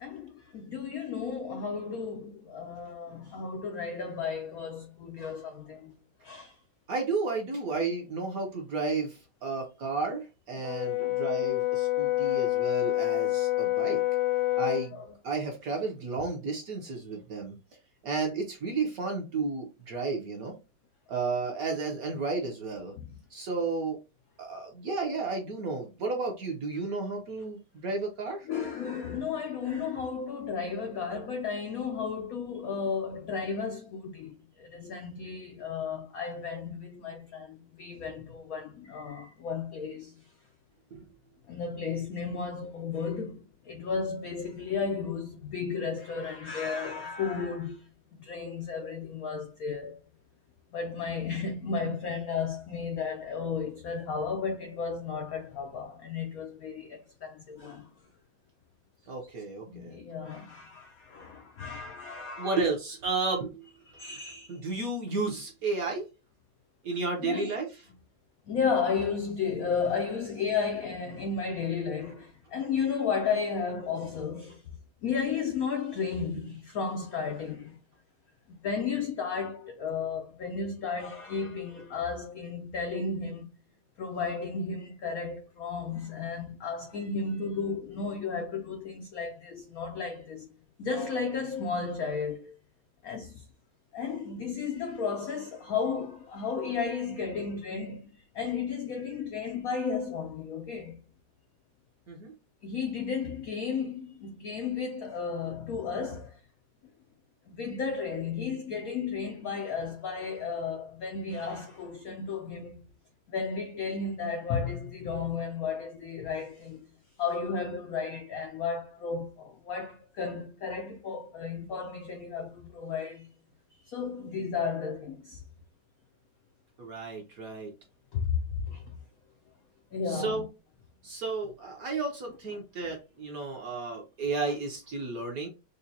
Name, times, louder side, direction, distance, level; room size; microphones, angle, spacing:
voice 1, 0.0-6.0 6.2-6.6 14.9-15.0 23.0-23.1 28.5-40.2 41.5-50.0 50.7-57.9 59.7-62.6 63.9-64.6 67.2-67.5 68.4-74.6 75.0-77.8 78.5-83.5 84.0-90.5 90.8-92.5 93.0-93.4 93.9-101.0 102.6-106.4 107.5-112.8 113.3-116.9 117.2-123.3 123.8-125.4 128.1-129.0 129.9-130.4, left 5 dB, 90° left, 0.7 m, -33 dB
voice 2, 6.9-14.0 14.6-14.9 15.2-17.5 18.0-20.5 21.1-22.9 23.3-24.0 24.4-28.5 40.9-41.0 59.1-60.0 62.4-63.6 64.5-66.1 66.8-67.7 102.1-102.3 126.8-127.7 130.1-130.5 131.0-135.5, right 3 dB, 60° right, 1.0 m, -32 dB
Brass instrument, 10.6-14.9, left 17 dB, 75° left, 1.1 m, -27 dB
5.0 x 2.2 x 2.7 m
omnidirectional pair, 2.2 m